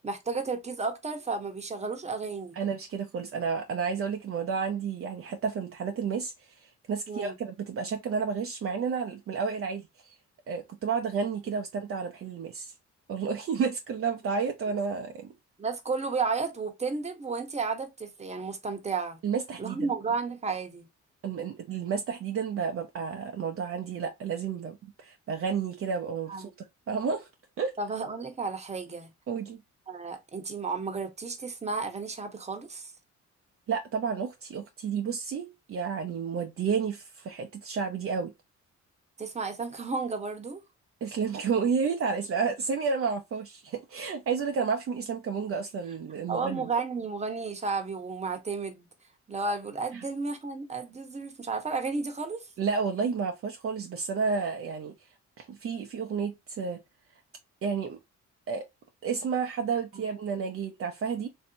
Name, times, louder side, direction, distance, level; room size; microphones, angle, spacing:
voice 1, 0.0-2.6 7.1-7.3 15.6-19.2 19.6-20.9 26.3-26.5 27.8-29.1 29.9-32.9 39.2-40.6 46.3-48.9 49.3-52.5 59.9-60.0, right 4 dB, 20° right, 0.9 m, -33 dB
voice 2, 2.6-6.3 6.6-10.2 10.5-12.7 13.1-15.3 19.2-19.9 21.2-26.5 26.9-27.3 27.6-27.7 29.3-29.6 33.7-38.3 41.0-46.7 49.9-50.0 52.6-54.9 55.4-56.8 57.6-58.0 58.5-58.7 59.0-61.3, right 5 dB, 45° right, 0.6 m, -31 dB
3.1 x 2.7 x 2.7 m
cardioid pair, 90°, 30 cm